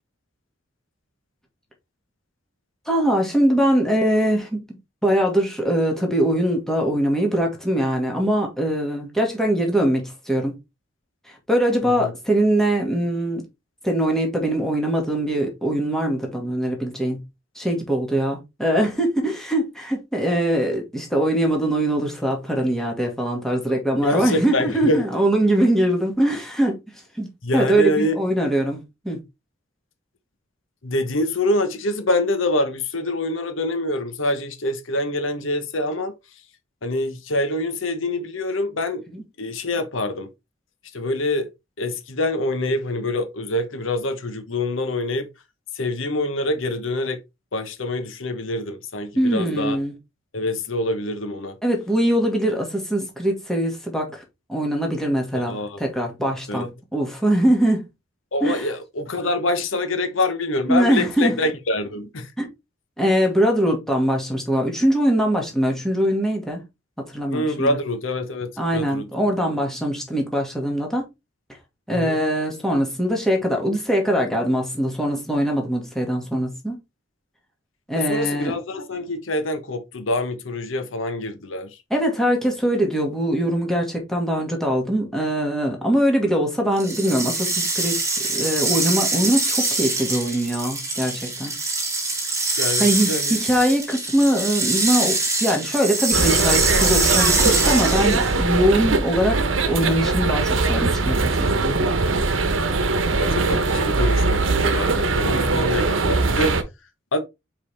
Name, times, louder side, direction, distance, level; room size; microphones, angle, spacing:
voice 1, 2.9-4.8 5.0-10.5 11.5-13.4 13.8-17.2 17.6-26.8 27.2-28.8 29.0-29.2 39.1-39.2 49.2-49.9 51.6-54.2 54.5-57.9 58.4-58.7 60.7-61.4 62.4-62.5 63.0-66.6 67.0-67.7 68.6-71.0 71.9-76.8 77.9-78.5 81.9-88.0 88.3-91.5 92.8-99.4 99.7-101.9, right 1 dB, ahead, 1.9 m, -22 dB
voice 2, 24.0-25.0 27.4-28.2 30.8-36.1 36.8-39.0 39.4-40.3 40.9-41.5 41.8-45.3 45.7-47.2 47.5-49.8 50.3-51.6 55.3-55.8 56.5-56.7 58.3-62.3 67.3-69.1 71.9-72.3 77.9-81.8 92.6-93.4 103.2-106.6 107.1-107.2, left 1 dB, 90° left, 1.1 m, -25 dB
sound 1, 86.8-98.4, right 3 dB, 15° right, 2.4 m, -24 dB
sound 2, 96.1-106.6, right 3 dB, 85° right, 1.0 m, -21 dB
5.3 x 5.1 x 3.4 m
head